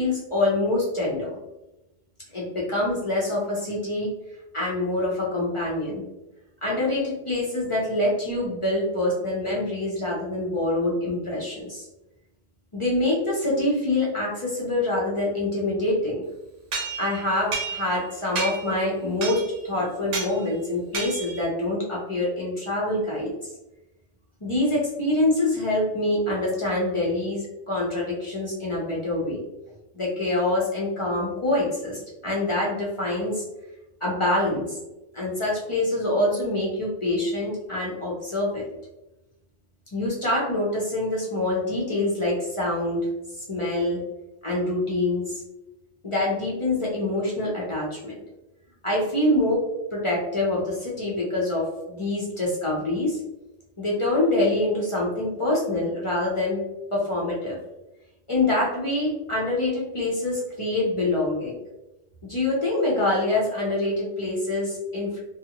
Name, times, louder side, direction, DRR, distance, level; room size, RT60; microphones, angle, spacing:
voice 1, 0.0-1.4 2.3-4.1 4.5-6.0 6.6-11.9 12.7-16.2 17.0-23.5 24.4-29.4 29.9-33.4 34.0-34.8 35.1-38.7 39.9-43.1 43.4-44.0 44.4-45.4 46.0-48.2 48.8-49.6 49.9-53.2 53.8-56.6 56.9-57.6 58.3-61.6 62.2-65.2, left 2 dB, 35° left, -5 dB, 0.5 m, -25 dB
sound 1, 16.7-18.0 18.4-18.8 19.2-19.6 20.1-20.4 20.9-21.5, right 4 dB, 75° right, 1.0 m, -31 dB
2.6 x 2.4 x 2.8 m, 0.97 s
omnidirectional pair, 1.3 m